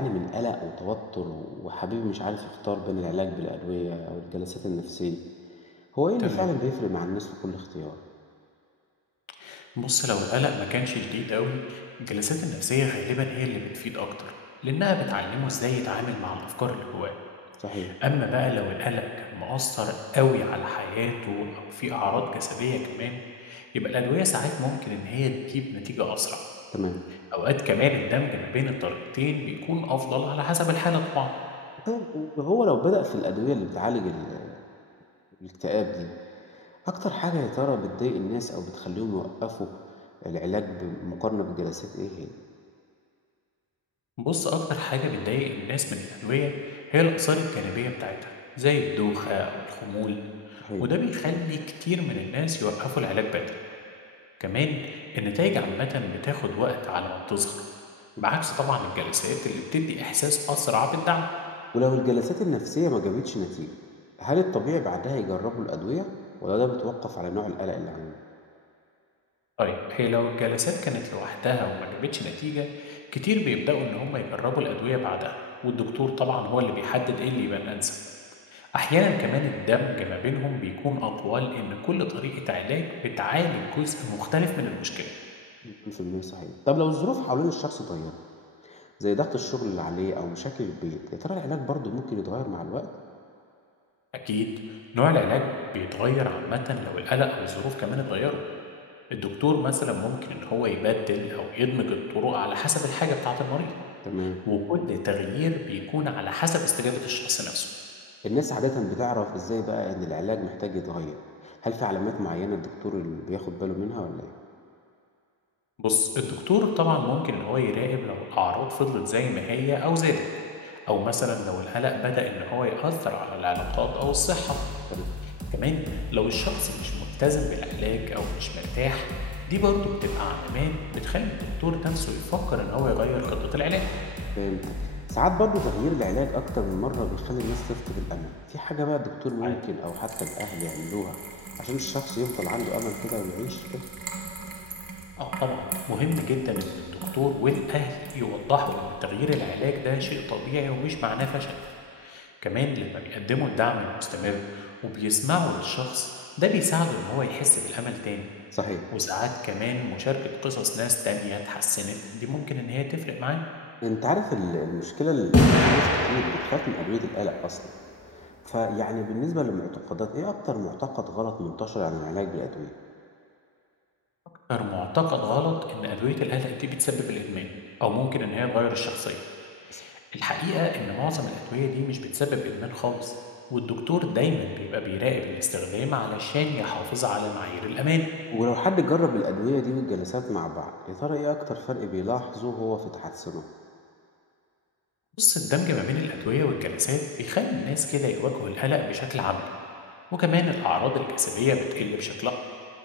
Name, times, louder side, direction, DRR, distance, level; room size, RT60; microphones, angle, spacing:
voice 1, 0.0-5.2 5.9-8.0 17.6-17.9 26.7-27.0 31.9-34.6 35.4-36.1 36.5-42.3 50.6-50.9 61.7-63.7 64.2-66.1 66.4-68.2 85.6-88.2 88.6-92.9 104.0-104.4 108.2-114.3 124.9-125.0 134.4-141.1 141.6-143.8 158.5-158.8 163.8-167.7 168.1-172.7 179.7-179.8 188.3-193.4, left 3 dB, 15° left, 7 dB, 0.7 m, -29 dB
voice 2, 9.4-14.3 14.6-17.1 17.7-26.5 27.3-31.3 44.2-50.2 50.5-53.4 54.4-57.6 58.2-61.3 69.6-77.9 78.5-85.0 94.2-98.4 99.1-103.7 104.2-107.7 115.8-120.2 120.6-124.6 125.5-129.1 129.5-133.8 139.4-139.5 145.2-151.5 152.0-156.1 156.4-158.2 158.9-163.4 174.5-177.5 177.8-179.2 179.6-183.2 183.5-188.0 195.2-199.4 200.1-202.3, left 6 dB, 75° left, 5 dB, 0.9 m, -27 dB
sound 1, 123.6-138.3, left 1 dB, 15° right, 1.7 m, -34 dB
sound 2, 139.9-151.7, right 4 dB, 45° right, 1.4 m, -39 dB
sound 3, 165.3-167.0, left 1 dB, 30° left, 1.5 m, -21 dB
19.5 x 7.3 x 2.7 m, 2.5 s
cardioid pair, 55°, 48 cm